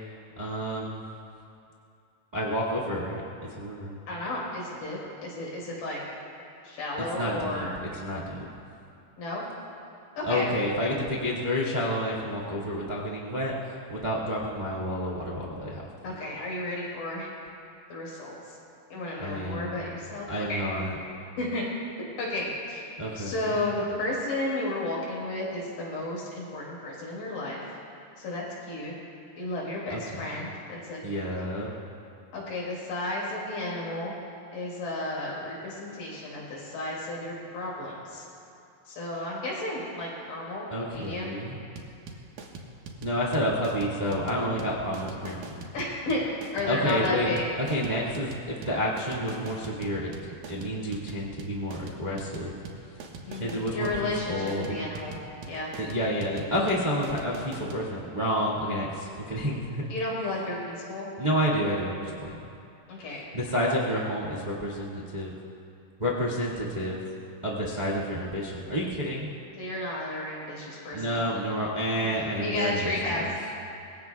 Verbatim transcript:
Um, I walk over, right? It's a river. I don't know. Is it deep? Is it is it like It's shallow not deep. or It's not deep. no? Okay. Okay, if I get to pick, it's very shallow. I can walk over without getting wet, without dropping my wallet water bottle that I have. Okay. Are you ready for the results? You want to I know more about am. yourself? I am Okay. not. Okay. Okay. So the person you were walking with is the most important person in your life. So that's cute. You love your best Okay. friend. That's so cute. Yeah. Okay, the size of the animal is a representation of the size of your problems. So I'm guessing like normal, medium. Okay. No, I said a puppy, so I don't really got problems apparently. Or they're not Okay, that wait. big. Okay, next is if the action was more severe, it, it means you tend to be more aggressive. If it was Your more relationship with the peaceful, animal. Yeah. then yeah, yeah. Then, okay, so I'm a, a peaceful person. Wrong. Okay, next. I'm kidding. You don't feel like you're peaceful? No, I do. I do. I'm just playing. Okay. The size of your home is representative, representative of the size of your ambition. Are you kidding? So you're not a very ambitious person. No, no. And You got a tree house.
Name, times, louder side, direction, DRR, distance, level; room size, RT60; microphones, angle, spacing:
voice 1, 0.4-1.0 2.3-3.2 3.6-4.0 7.0-8.5 10.2-15.9 19.2-19.8 20.3-21.0 23.0-23.6 29.9-30.3 31.0-31.7 40.7-41.6 43.0-45.6 46.7-47.3 47.5-48.3 48.6-52.6 53.4-54.9 55.8-59.9 61.2-62.4 63.3-65.3 66.0-67.0 67.4-69.3 70.9-73.3, equal, 30° right, -5 dB, 0.7 m, -30 dB
voice 2, 4.1-6.0 6.6-7.8 9.2-9.4 10.2-10.5 16.0-17.3 17.9-18.4 18.9-20.6 21.4-21.7 22.2-22.8 23.1-27.6 28.2-28.9 29.4-31.2 32.3-34.1 34.5-38.2 38.9-41.4 45.7-46.2 46.5-47.4 53.3-55.2 55.5-55.7 59.9-61.1 62.9-63.2 69.5-71.2 72.4-73.3, left 2 dB, 70° left, -4 dB, 6.5 m, -33 dB
sound 1, 41.8-57.8, right 3 dB, 70° right, 3.0 m, -42 dB
26.0 x 21.5 x 2.4 m, 2.6 s
omnidirectional pair, 4.5 m